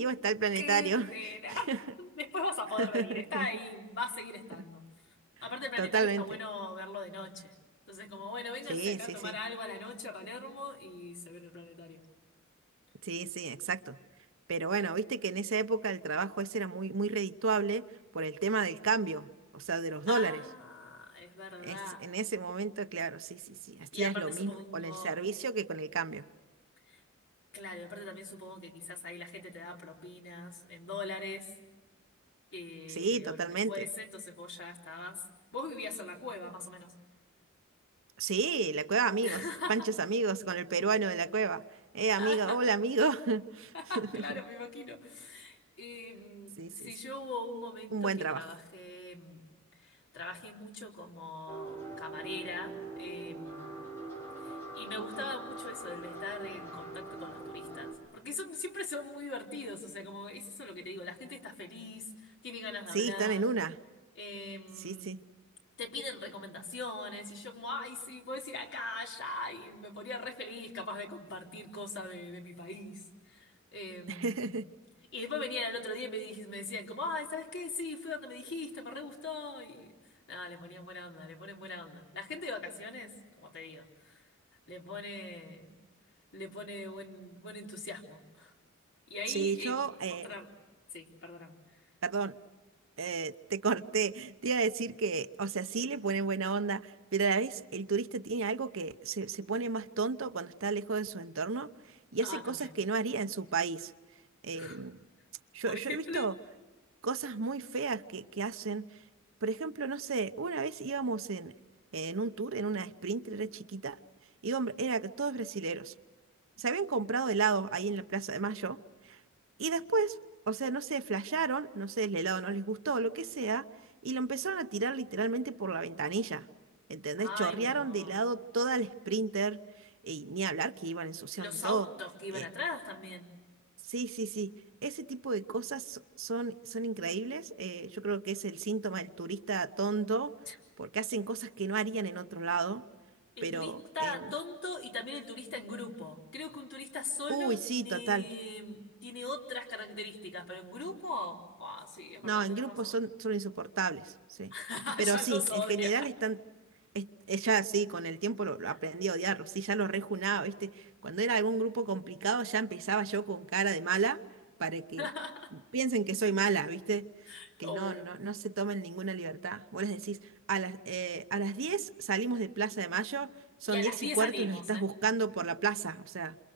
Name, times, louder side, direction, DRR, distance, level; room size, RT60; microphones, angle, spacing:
voice 1, 0.0-1.1 1.5-1.8 2.8-3.5 5.8-6.2 8.7-9.4 13.0-14.0 14.5-17.9 18.1-19.3 19.5-20.4 21.6-26.2 32.9-33.8 38.2-39.4 39.7-41.6 41.9-44.4 46.6-46.9 47.9-48.4 62.9-63.8 64.8-65.2 74.1-74.6 89.3-90.3 92.0-92.3 93.0-101.7 102.1-103.9 104.4-105.0 105.5-106.3 107.0-108.8 109.4-111.5 111.9-114.0 114.4-115.9 116.6-118.8 119.1-119.2 119.6-120.2 120.5-123.7 124.0-126.4 126.9-129.6 130.0-131.9 132.3-132.4 133.9-134.5 134.8-140.3 140.8-142.8 143.4-144.2 147.3-148.3 152.2-154.5 155.0-156.4 156.9-164.2 164.6-165.1 165.7-167.1 167.6-170.2 170.5-173.3 173.6-176.4, right 4 dB, 65° right, 12 dB, 0.9 m, -32 dB
voice 2, 0.6-1.7 2.0-4.8 5.4-7.5 7.9-12.0 20.1-22.1 23.9-25.2 26.9-27.0 27.5-31.5 32.5-35.2 35.5-36.9 39.2-39.9 42.2-42.7 43.7-49.4 49.8-53.7 54.4-63.5 64.2-65.1 65.8-74.6 75.1-79.9 80.3-84.2 84.7-85.7 86.3-88.5 89.1-90.5 90.9-91.5 102.2-102.7 104.5-104.8 105.7-106.3 127.2-128.1 131.4-133.3 140.5-140.6 143.4-153.0 154.5-155.9 158.7-158.8 165.0-165.5 167.3-168.0 173.7-174.9, left 3 dB, 60° left, 1 dB, 4.1 m, -40 dB
sound 1, 51.5-57.9, right 2 dB, 10° left, 6.8 m, -43 dB
28.5 x 28.0 x 6.6 m, 1.2 s
head